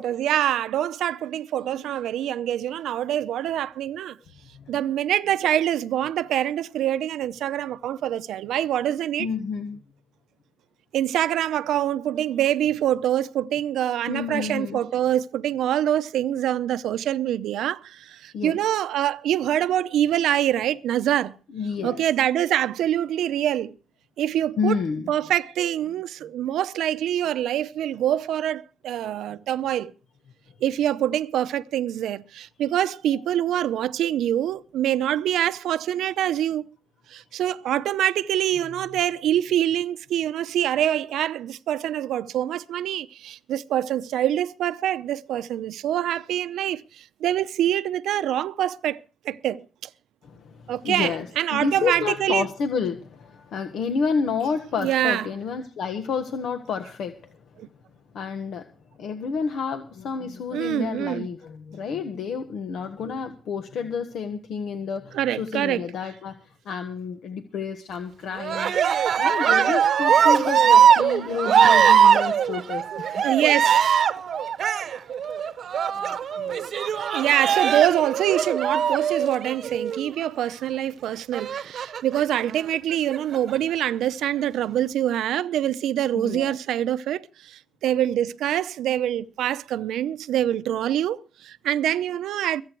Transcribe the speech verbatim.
Photos. Yeah, don't start putting photos from a very young age. You know, nowadays, what is happening now? The minute the child is born, the parent is creating an Instagram account for the child. Why? What is the need? Mm-hmm. Instagram account, putting baby photos, putting uh, Annaprashan mm-hmm. photos, putting all those things on the social media. Yes. You know, uh, you've heard about evil eye, right? Nazar. Yes. Okay, that is absolutely real. If you put mm. perfect things, most likely your life will go for a uh, turmoil. If you are putting perfect things there, because people who are watching you may not be as fortunate as you, so automatically, you know, their ill feelings ki, you know, see, arey, yaar, this person has got so much money, this person's child is perfect, this person is so happy in life, they will see it with a wrong perspective. Okay. Yes. And automatically this is not possible. Uh, anyone not perfect, yeah, anyone's life also not perfect, and everyone have some issues in their mm-hmm. life, right? They not gonna posted the same thing in the correct social correct media that uh, I'm depressed, I'm crying. And they just posted the happy rosy status. Yes. Yeah, so those also you should not post is what I'm saying. Keep your personal life personal, because ultimately, you know, nobody will understand the troubles you have. They will see the rosier side of it. They will discuss, they will pass comments, they will troll you, and then, you know, at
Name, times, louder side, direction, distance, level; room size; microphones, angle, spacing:
voice 1, 0.0-4.2 4.7-9.3 10.9-21.3 21.8-23.7 24.2-24.8 25.1-29.9 30.6-36.7 37.1-49.0 49.2-49.9 50.7-52.5 54.8-55.3 57.6-57.7 60.5-61.3 65.1-65.8 73.2-74.0 77.1-92.6, right 11 dB, 85° right, 0.7 m, -25 dB
voice 2, 9.2-9.8 14.1-14.8 18.3-18.6 21.5-22.0 24.6-25.1 50.2-57.3 58.1-58.7 59.0-68.7 69.2-73.2 73.6-73.7 75.9-76.6 86.1-86.5, left 5 dB, 70° left, 1.4 m, -30 dB
Cheering, 68.4-80.1 81.3-82.2 82.9-83.6, right 8 dB, 60° right, 0.9 m, -21 dB
23.0 x 8.7 x 4.6 m
cardioid pair, 110°, 0 cm